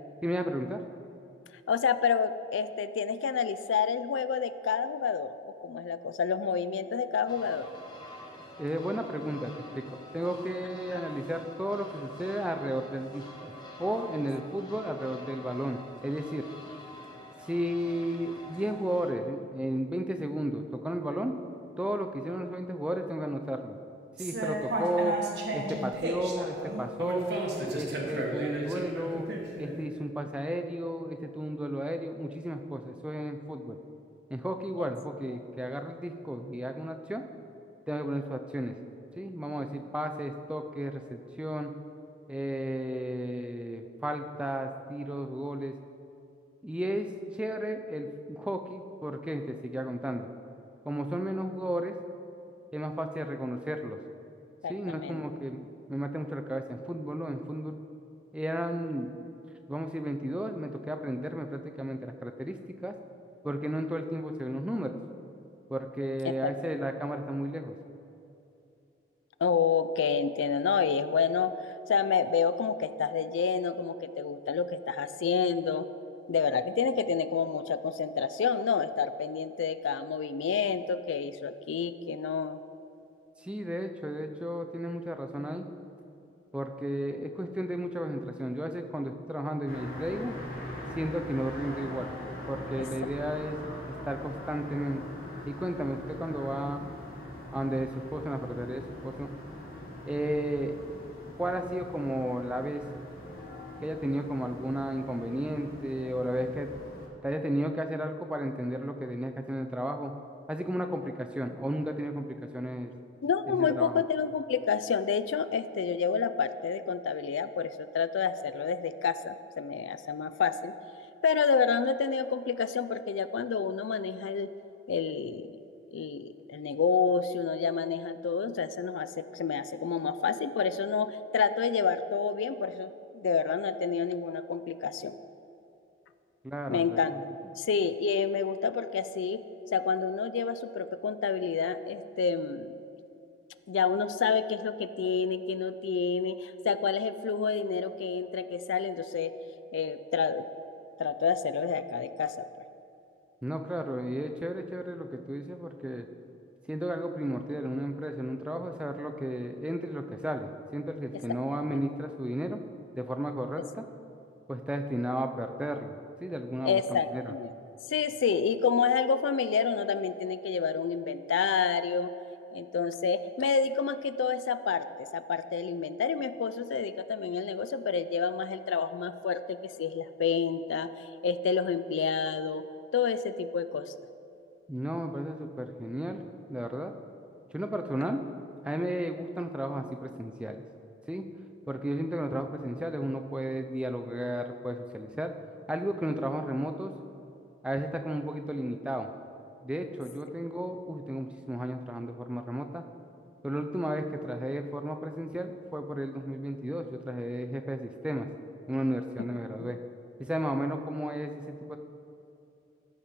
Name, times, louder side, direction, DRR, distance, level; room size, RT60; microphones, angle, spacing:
voice 1, 0.2-0.8 8.6-9.9 10.1-13.5 13.8-16.5 17.4-21.4 21.8-23.8 24.2-25.2 25.5-27.4 27.7-29.3 29.6-33.8 34.3-37.2 37.9-38.7 39.2-41.7 42.3-45.7 46.6-50.3 50.9-51.9 52.7-54.0 54.7-57.8 58.3-59.1 59.7-62.9 63.4-65.0 65.7-67.8 83.4-85.6 86.5-90.4 91.0-92.1 92.5-93.6 94.1-95.0 95.5-96.9 97.5-99.3 100.1-100.8 101.4-102.8 103.8-106.8 107.2-110.1 110.5-112.9 113.5-114.0 136.4-137.2 153.4-156.1 156.7-162.6 163.0-163.8 164.5-165.9 166.2-167.3 184.7-186.2 186.5-186.9 187.5-190.6 191.1-191.3 191.7-195.3 195.7-196.9 197.6-199.1 199.6-202.8 203.4-208.3 208.7-209.8 210.2-211.8, equal, 5° right, 6 dB, 0.4 m, -33 dB
voice 2, 1.7-7.7 10.9-11.0 34.8-34.9 54.6-55.2 66.4-66.5 69.4-71.5 71.9-75.9 76.3-82.6 113.2-120.7 121.2-124.5 124.9-125.5 125.9-135.2 136.7-137.1 137.6-139.4 139.7-142.7 143.7-149.3 149.7-150.4 151.0-152.5 161.7-161.8 166.6-167.5 167.9-172.1 172.5-180.9 181.2-182.6 182.9-183.9 209.6-209.7, left 6 dB, 90° left, 13 dB, 0.4 m, -29 dB
sound 1, 7.3-19.1, left 1 dB, 25° left, 0.7 m, -47 dB
sound 2, 24.2-29.7, right 1 dB, 65° right, 1.2 m, -33 dB
sound 3, 89.7-107.1, left 1 dB, 50° left, 1.5 m, -42 dB
14.0 x 5.2 x 4.4 m, 2.7 s
head